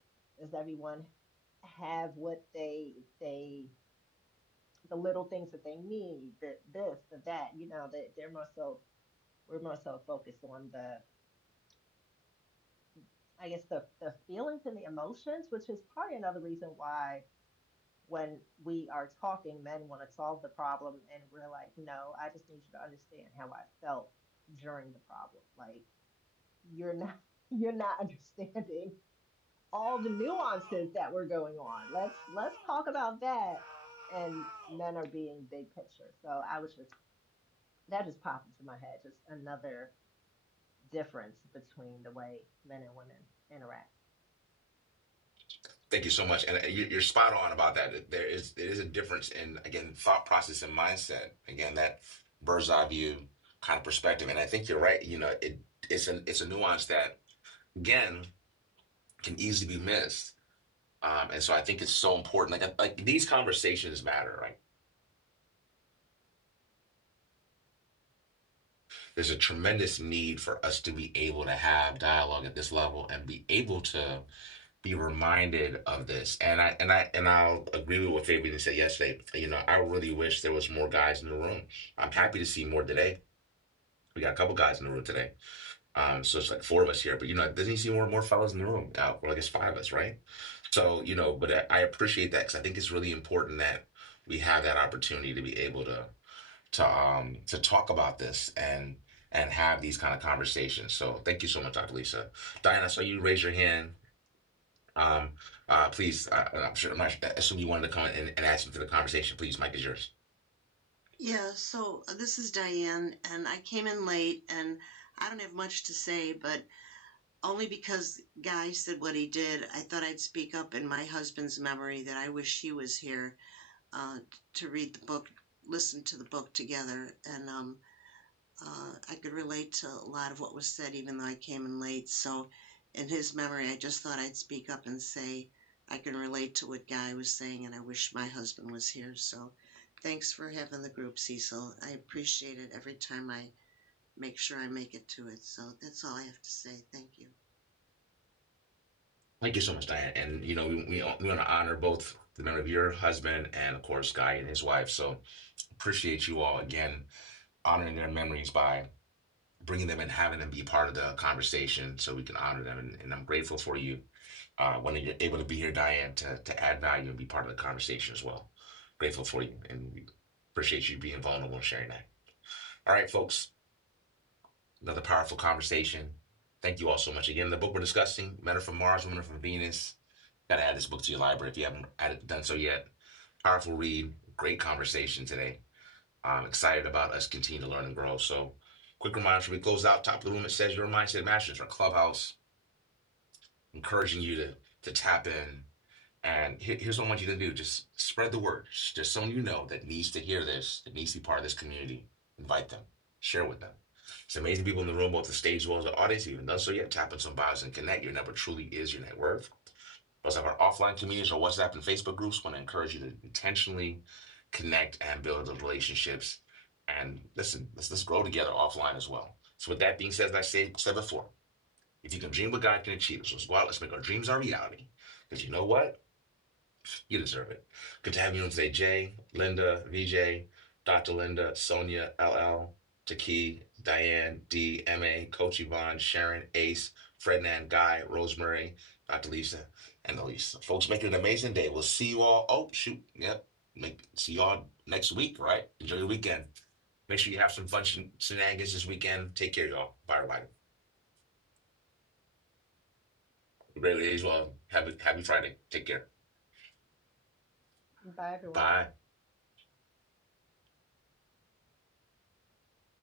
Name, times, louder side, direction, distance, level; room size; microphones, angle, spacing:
voice 1, 0.4-1.1 1.6-3.7 4.9-8.8 9.5-11.0 13.0-13.1 13.4-17.2 18.1-24.1 24.5-25.3 25.6-25.8 26.6-27.2 27.5-28.9 29.7-33.6 34.1-35.7 36.0-36.9 37.9-39.0 39.3-39.9 40.9-43.2 43.5-43.8 258.0-258.7, equal, ahead, 0.6 m, -41 dB
sound 1, 29.8-30.9 31.6-32.8 33.5-34.8, right 1 dB, 20° right, 1.7 m, -50 dB
voice 2, 45.9-53.2 53.6-55.6 55.9-57.1 57.4-58.3 59.2-60.3 61.0-64.5 68.9-83.2 84.2-98.9 99.3-103.9 105.0-110.1 149.4-155.5 155.8-158.9 159.6-170.0 170.6-172.0 172.5-173.5 174.8-176.1 176.6-179.9 180.5-182.8 183.1-184.1 184.4-186.0 186.2-188.5 189.0-192.3 193.8-194.5 194.8-195.6 196.2-202.0 202.4-202.8 203.2-203.7 204.0-209.4 209.8-210.0 210.2-216.6 216.9-219.3 219.6-221.2 222.0-224.7 225.0-225.9 226.8-230.4 230.9-232.7 233.1-233.6 233.8-243.4 243.8-246.4 247.1-250.5 253.8-254.4 254.7-256.0 256.6-256.7 258.5-258.9, right 3 dB, 65° right, 1.2 m, -31 dB
voice 3, 111.2-117.2 117.4-124.2 124.5-125.3 125.6-128.3 128.6-135.4 135.9-143.5 144.2-147.3, right 5 dB, 80° right, 0.6 m, -38 dB
6.4 x 3.0 x 2.3 m
head